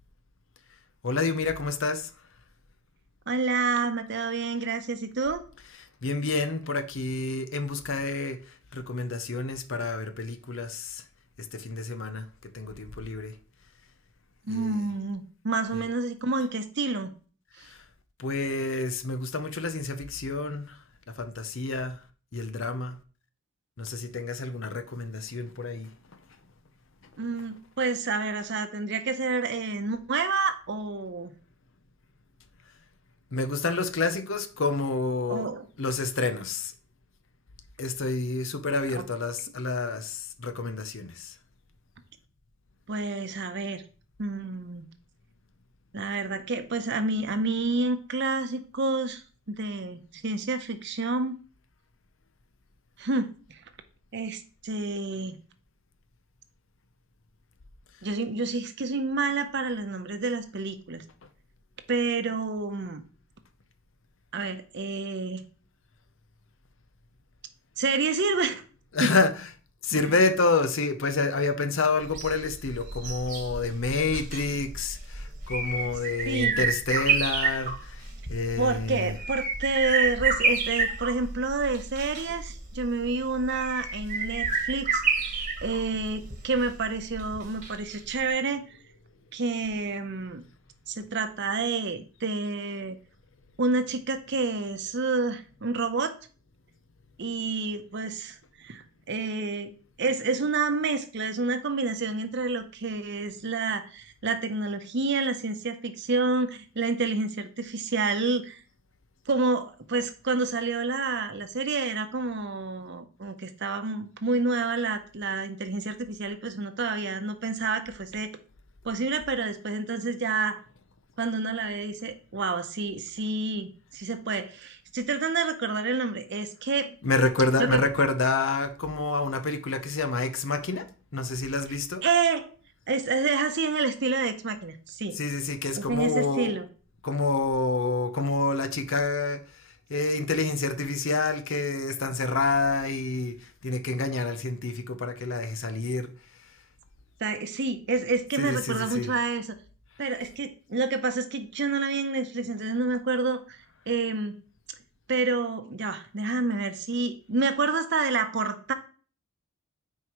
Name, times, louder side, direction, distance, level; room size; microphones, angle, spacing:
voice 1, 1.0-2.1 5.6-8.4 8.7-11.0 11.5-12.2 12.5-13.3 14.5-14.9 15.7-15.8 18.2-20.8 21.2-22.0 22.3-23.0 23.8-25.9 33.3-35.5 35.8-36.7 37.8-41.3 68.9-69.5 69.8-78.0 78.3-79.1 127.0-130.8 131.1-132.0 135.2-136.6 137.0-139.4 139.9-143.3 143.6-146.1 148.3-149.2, left 3 dB, 60° left, 0.7 m, -28 dB
voice 2, 3.3-5.4 14.5-17.1 17.6-17.7 27.2-31.3 35.3-35.7 38.9-39.0 42.9-43.8 44.2-44.8 45.9-49.2 49.5-51.4 53.0-53.6 54.1-55.4 58.0-61.0 61.9-63.0 64.3-65.4 67.8-68.6 69.0-69.1 76.2-76.7 78.6-88.8 89.3-90.4 90.9-93.0 93.6-96.2 97.2-99.7 100.0-108.6 109.3-118.3 118.8-120.6 121.2-127.0 127.6-127.8 132.0-132.5 132.9-135.2 135.8-136.7 147.2-149.6 150.0-154.4 155.1-158.7, right 3 dB, 55° right, 0.7 m, -29 dB
sound 1, 72.0-88.0 88.3-88.4, right 4 dB, 35° right, 1.3 m, -30 dB
9.3 x 4.7 x 3.1 m
head